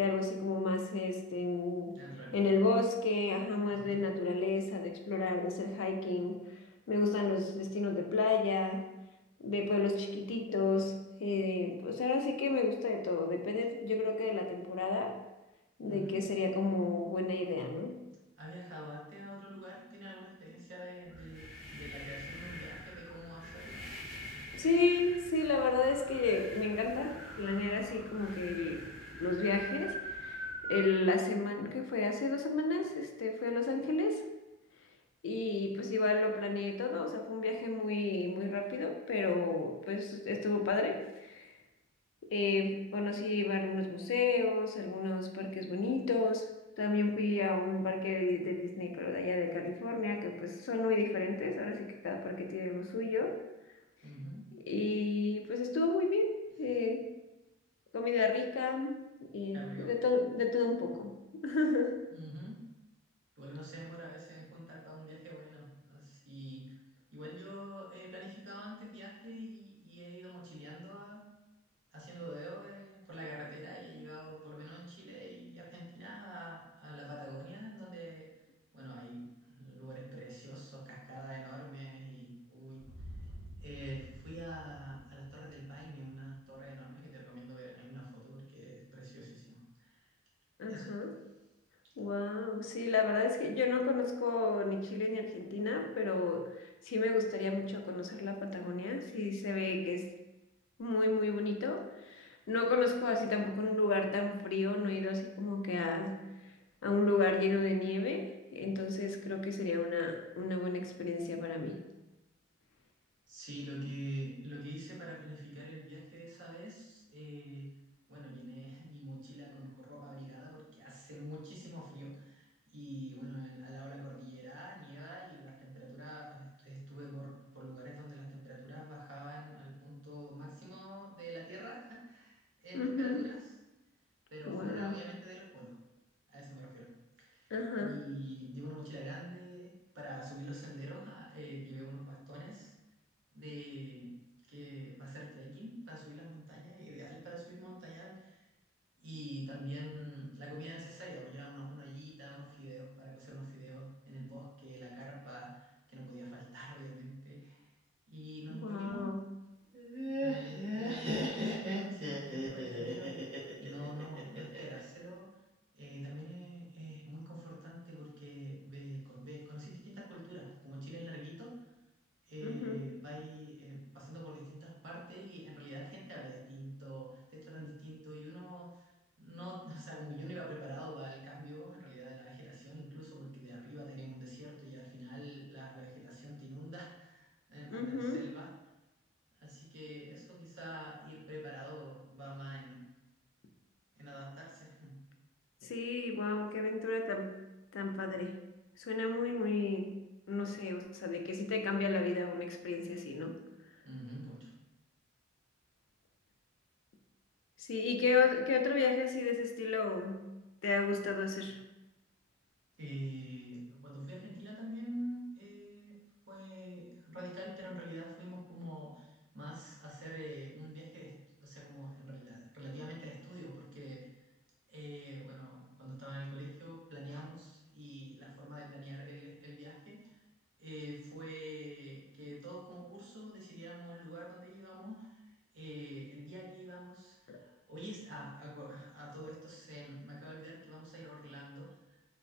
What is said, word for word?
algo así como más este, en, en el bosque, ajá, más de naturaleza, de explorar, de hacer hiking. Me gustan los destinos de playa, de pueblos chiquititos. Eh, pues ahora sí que me gusta de todo. Depende, yo creo que de la temporada, de qué sería como buena idea, ¿no? ¿Ha viajado antes a otro lugar? ¿Tiene alguna experiencia de, de- de la creación de un viaje, de cómo hacerlo? Sí, sí, la verdad es que me encanta planear así como que el- los viajes. El- la semana que fue hace dos semanas, este, fui a Los Ángeles y pues igual lo planeé todo, o sea, fue un viaje muy, muy rápido, pero pues estuvo padre. Eh, conocí iba a algunos museos, algunos parques bonitos. También fui a un parque de, de Disney, pero de allá de California, que pues son muy diferentes. Ahora sí que cada parque tiene lo suyo. Y pues estuvo muy bien. Eh, comida rica ¿Es y de rico? todo, de todo un poco. Ujú. Igual uno se demora a veces en juntar para un viaje bueno. Entonces, y igual yo he planificado antes viajes y, y he ido mochileando a- haciendo dedo eh, por la carretera y he llegado por lo menos en Chile y Argentina a, a la Patagonia, en donde, bueno, hay lugares preciosos, cascadas enormes y, uy, eh, fui a, a las Torres del Paine, unas torres enormes que te recomiendo ver en alguna foto porque es preciosísimo. Eso. Ajá. Wow, sí, la verdad es que yo no conozco ni Chile ni Argentina, pero sí me gustaría mucho conocer la Patagonia. Sí se ve que es muy, muy bonito. No conozco así tampoco un lugar tan frío, no he ido así como que a, a un lugar lleno de nieve, entonces creo que sería una, una buena experiencia para mí. Sí, lo que, lo que hice para planificar el viaje de esa vez, eh, bueno, llené mi mochila con ropa abrigada porque hace muchísimo frío. Y bueno, en- al lado de la cordillera nieva y las temperaturas, est- estuve por, por lugares donde las temperaturas bajaban al punto máximo de la Tierra en temperaturas, pero fuera Wow. obviamente de los polos. A eso me refiero. Ajá. Y llevé una mochila grande para subir los senderos, ah, eh, llevé unos bastones de que para hacer trekking, para subir las montañas, ideales para subir montañas, y también la comida necesaria, pues ya uno- una ollita, unos fideos, para cocer unos fideos en el bosque, la carpa, que no podía faltar, obviamente, y nos incluimos. Wow. Sí, tenía resfrío y no, no, no esperárselo. Eh, también es, es muy confortante porque ves, co- ves- conocís distintas culturas. Como Chile es larguito, eh, vais eh, pasando por distintas partes y en realidad la gente habla distinto, te tratan distinto y uno no, o sea, como que yo no iba preparado para el cambio en realidad de la vegetación, incluso porque de arriba tenés un desierto y al final la, la vegetación te inunda en Ujú, anda en ujú. selva. Así que eso quizá ir preparado va más en, en adaptarse. Sí, wow, qué aventura tan, tan padre. Suena muy, muy, no sé, o sea, de que sí te cambia la vida una experiencia así, ¿no? Ujú, mucho. Sí, ¿y qué, o- qué otro viaje así de ese estilo te ha gustado hacer? Eh, cuando fui a Argentina también eh, fue radical, pero en realidad fuimos como más a hacer eh, un viaje de, est- o sea, como en realidad relativamente de estudio, porque eh, bueno, cuando estaba en el colegio planeamos y la forma de planear el, el viaje eh, fue que todos como curso decidiéramos el lugar donde íbamos, eh, el día que íbamos. Oye, es- ah, a, a todo esto se me acaba de olvidar que vamos a ir a Orlando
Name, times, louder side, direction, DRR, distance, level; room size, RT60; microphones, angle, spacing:
voice 1, 0.0-2.0 2.3-6.4 6.9-8.8 9.4-10.9 11.2-15.1 15.8-17.9 24.5-28.9 29.2-30.4 30.7-34.2 35.2-41.5 42.3-46.4 46.8-53.4 54.7-57.0 57.9-62.0 90.6-91.1 92.0-100.1 100.8-106.2 106.8-111.8 132.7-133.2 134.5-134.9 137.5-137.9 158.5-159.2 172.4-172.9 187.7-188.3 195.6-197.3 197.7-198.4 198.9-199.9 200.3-203.4 207.6-210.2 210.6-211.6 237.3-237.4, left 3 dB, 90° left, 4 dB, 0.4 m, -32 dB
voice 2, 1.9-2.4 3.7-4.1 15.9-16.2 18.4-21.5 21.7-23.8 54.0-54.5 59.5-59.9 62.1-62.6 63.4-66.7 67.1-71.2 71.9-78.3 78.7-82.8 83.6-90.1 90.7-91.0 113.3-117.7 118.1-133.5 134.3-135.7 136.3-136.9 137.2-137.5 137.8-139.7 139.9-142.7 143.3-144.1 144.5-148.5 149.0-157.7 158.1-159.0 160.2-165.4 165.7-171.5 172.3-178.9 179.2-188.5 189.4-192.8 193.9-194.9 203.8-204.5 212.8-216.0 216.3-221.1 221.4-224.1 224.7-230.1 230.6-235.2 235.5-241.8, equal, 85° right, -3 dB, 0.8 m, -47 dB
sound 1, 21.1-30.9, equal, ahead, 0.5 m, -45 dB
sound 2, 82.8-86.8, equal, 55° right, 0.4 m, -50 dB
Laughter, 159.7-164.8, equal, 30° right, 0.7 m, -37 dB
3.2 x 2.0 x 2.5 m, 0.99 s
head